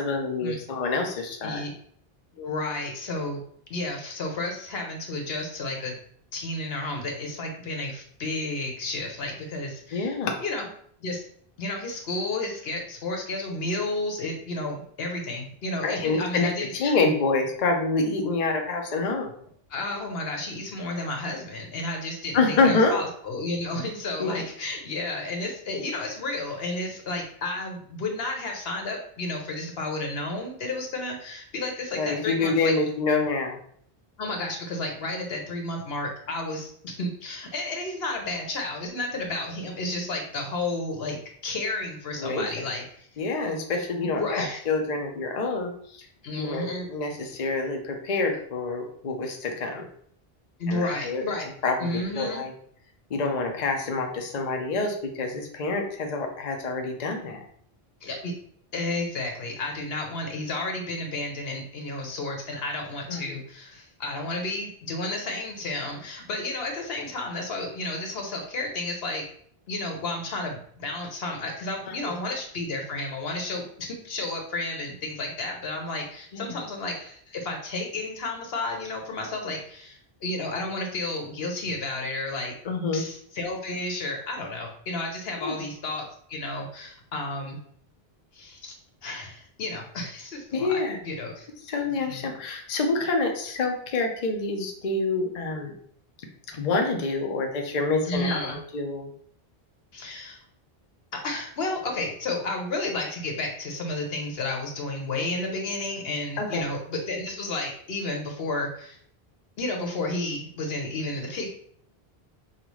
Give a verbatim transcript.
Definitely someone else's child. Ye right, so yeah, f so for us having to adjust to, like, a teen in our home, that it's, like, been a f big shift, like, because, Yeah. you know, just, you know, his school, his sch sports schedule, meals, it you know, everything, you know, Right, and and I mean, and I the did teenage boy is probably eating me out of house and home. Oh my gosh, he eats more than my husband, and I just didn't think that was possible, you know, and so, Yeah. like, yeah, and it's eh, you know, it's real, and it's like, I would not have signed up, you know, for this if I woulda known that it was gonna be like this, like, Gotta that three do due months, like diligence, you know now. Oh my gosh, because, like, right at that three-month mark, I was and and he's not a bad child, it's nothing about him, it's just, like, the whole, like, caring for somebody, Raising like Yeah, especially if you don't have Right. children of your own, you Mhm. weren't necessarily prepared for what was to come. And I Right, know that right. you probably feel Mhm. like you don't wanna pass him off to somebody else because his parents has al has already done that. Yep, e exactly, I do not want he's already been abandoned in in, you know, sorts, and I don't want to Mhm. I don't wanna be doing the same to him, but, you know, at the same time, that's why, you know, this whole self-care thing is like, you know, while I'm trying to balance some I 'cause I you know, I Mhm. wanna sh be there for him, I wanna show show up for him and things like that, but I'm like Yeah. sometimes I'm like, if I take any time aside, you know, for myself, like, you know, I don't wanna feel guilty about it or, like, Mhm. selfish or I don't know, you know, I just have all Yeah. these thoughts, you know, um you know, it's just a lot, Yeah, you know. it's totally understand so what kinda self-care activities do you, um, wanna do or that you're missing out Mm. on doing? Uh, well, okay, so I really like to get back to some of the things that I was doing way in the beginning and, you Okay. know but then this was, like, even before, you know, before he was in even in the pic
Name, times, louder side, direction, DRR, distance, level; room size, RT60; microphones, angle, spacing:
voice 1, 0.0-1.6 9.9-10.4 15.8-19.3 22.3-23.0 24.2-24.3 32.0-33.6 42.2-42.4 43.2-46.1 46.4-49.9 50.7-51.2 51.6-52.5 53.1-57.4 63.1-63.2 71.9-72.0 76.3-76.6 82.6-83.0 85.4-85.5 90.5-91.0 91.7-95.7 96.5-99.1 106.4-106.6, left 3 dB, 50° left, 2 dB, 0.7 m, -27 dB
voice 2, 2.3-3.4 3.7-5.9 6.3-10.7 11.0-11.2 11.6-16.9 19.7-32.7 34.2-41.2 41.4-43.2 44.0-44.6 46.2-46.9 50.6-51.5 51.8-52.4 58.0-58.3 58.7-69.2 69.7-82.5 82.9-87.6 88.3-88.7 89.0-91.5 92.1-92.3 98.1-98.6 99.9-100.4 101.1-109.0 109.6-111.5, left 2 dB, 75° left, 2 dB, 1.0 m, -32 dB
5.3 x 2.4 x 3.1 m, 0.62 s
omnidirectional pair, 1.0 m